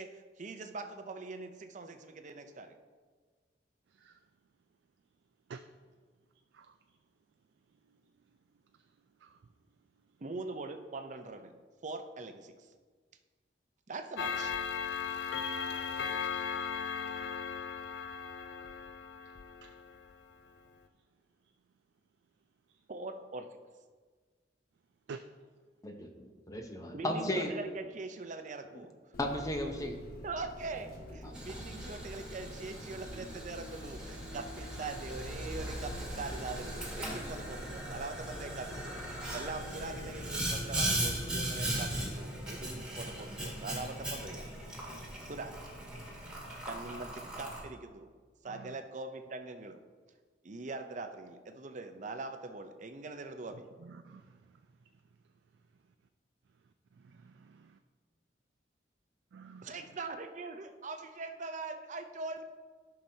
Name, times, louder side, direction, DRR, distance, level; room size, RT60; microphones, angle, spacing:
voice 1, 0.0-2.8 10.2-11.5 11.8-12.5 13.9-14.5 22.9-23.5 26.9-28.9 30.2-44.5 45.3-45.7 46.7-48.1 48.4-49.8 50.4-53.7 59.6-62.4, right 3 dB, 45° right, 7 dB, 0.6 m, -42 dB
Clock, 14.2-20.1, left 6 dB, 75° left, 0.4 m, -37 dB
voice 2, 25.8-27.5 29.2-30.0 31.2-31.4, left 1 dB, 20° left, 3 dB, 0.7 m, -35 dB
Bus, 29.1-42.1, equal, 55° left, 0.9 m, -47 dB
Boiling, 31.3-47.6, right 1 dB, 5° right, 1.8 m, -39 dB
voice 3, 48.4-48.8 53.8-54.6 59.3-59.8, right 5 dB, 85° right, 7 dB, 0.4 m, -49 dB
13.0 x 5.8 x 2.8 m, 1.5 s
head